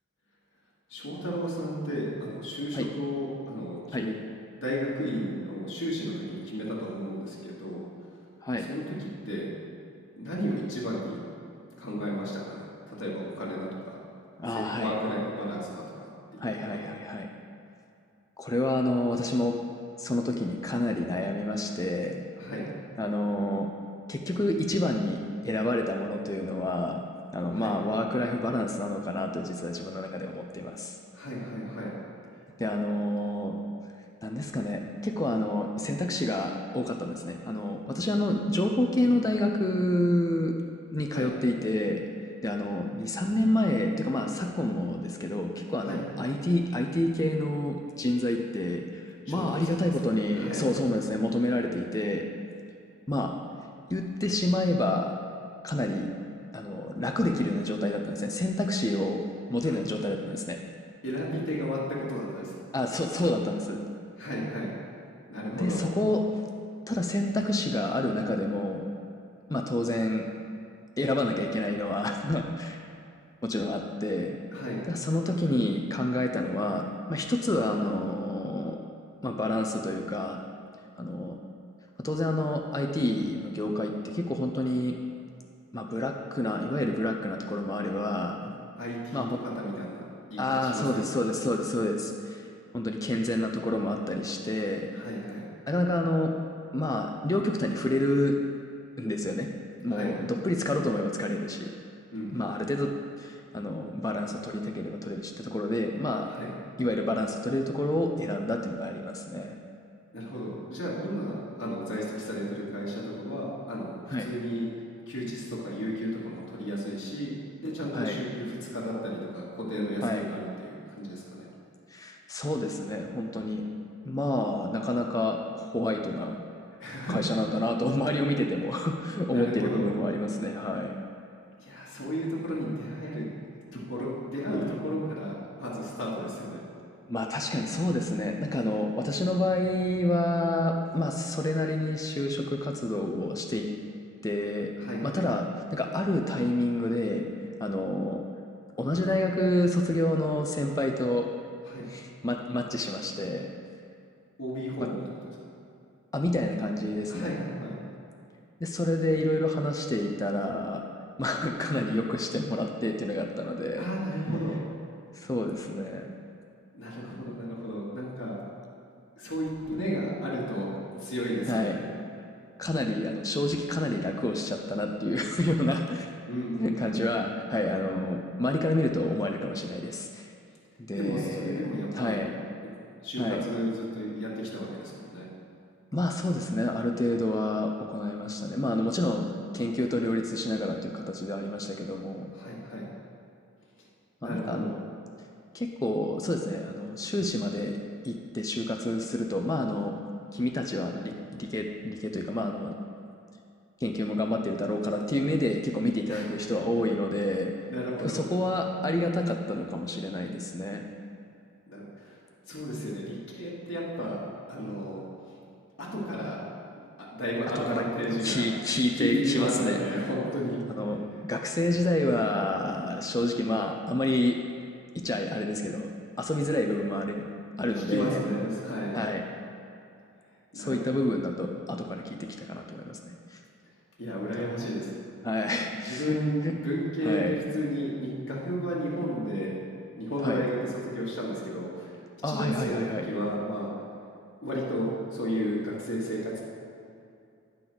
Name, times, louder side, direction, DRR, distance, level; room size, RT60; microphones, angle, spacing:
voice 1, 0.9-4.1 4.6-7.8 8.6-9.5 10.2-11.2 11.7-14.0 14.5-16.5 16.8-16.9 22.3-22.7 27.6-27.7 31.1-31.9 41.1-41.3 45.8-46.0 49.3-50.1 50.3-50.7 59.6-59.8 61.0-62.5 64.2-64.7 65.3-65.8 74.5-74.8 88.4-88.5 88.8-90.0 90.3-91.2 94.9-95.5 99.2-99.3 99.9-100.1 102.1-102.3 106.3-106.5 110.1-114.7 115.1-117.3 117.6-121.5 126.8-127.2 129.3-129.9 131.6-133.3 133.7-136.6 144.8-145.3 151.7-151.9 154.4-155.0 157.1-157.7 163.8-164.6 166.7-168.4 169.2-171.9 176.3-177.0 180.9-182.2 183.0-185.3 192.3-192.9 194.2-194.7 206.1-206.5 207.7-208.3 211.7-212.2 212.5-214.2 214.5-215.0 215.8-216.4 217.0-218.4 218.9-220.6 227.8-229.0 230.5-231.0 234.0-234.9 235.8-239.6 240.0-241.9 242.2-243.7 244.4-246.4, equal, 55° left, -6 dB, 1.3 m, -33 dB
voice 2, 14.4-15.0 16.4-17.3 18.4-19.5 20.0-22.2 23.0-23.7 24.1-25.2 25.4-27.0 27.3-31.0 32.6-33.6 34.2-40.6 40.9-42.0 42.4-52.3 53.1-53.3 53.9-55.1 55.6-56.1 56.5-60.6 62.7-63.8 65.5-66.2 66.9-68.9 69.5-70.3 71.0-72.9 73.4-74.4 74.9-78.8 79.2-80.4 81.0-81.4 82.0-85.0 85.7-88.4 89.1-89.4 90.4-92.4 92.7-94.9 95.7-96.3 96.7-98.3 99.0-99.5 99.8-101.7 102.3-102.9 103.2-106.3 106.8-109.5 114.1-114.3 117.9-118.2 120.0-120.3 121.9-123.6 124.0-126.4 127.1-130.9 134.5-134.7 137.1-143.7 144.2-144.7 145.0-147.3 147.6-148.2 148.8-151.3 151.9-153.5 154.8-154.9 156.1-157.3 158.6-160.9 161.2-163.9 165.1-166.1 171.5-171.8 172.6-176.1 176.5-180.3 180.8-181.7 181.9-182.3 183.2-183.4 185.9-192.3 194.2-194.8 195.5-197.8 198.0-200.0 200.3-202.7 203.8-207.5 208.0-210.8 217.6-217.8 218.2-219.8 220.7-221.0 221.3-224.4 224.9-225.9 226.2-227.2 227.6-228.2 228.9-229.2 230.5-233.0 233.3-233.4 234.4-234.7 235.2-236.2 236.4-236.5 237.0-237.4 240.2-240.4 242.2-243.0, left 1 dB, 15° left, 3 dB, 0.4 m, -29 dB
10.5 x 3.9 x 6.0 m, 2.5 s
head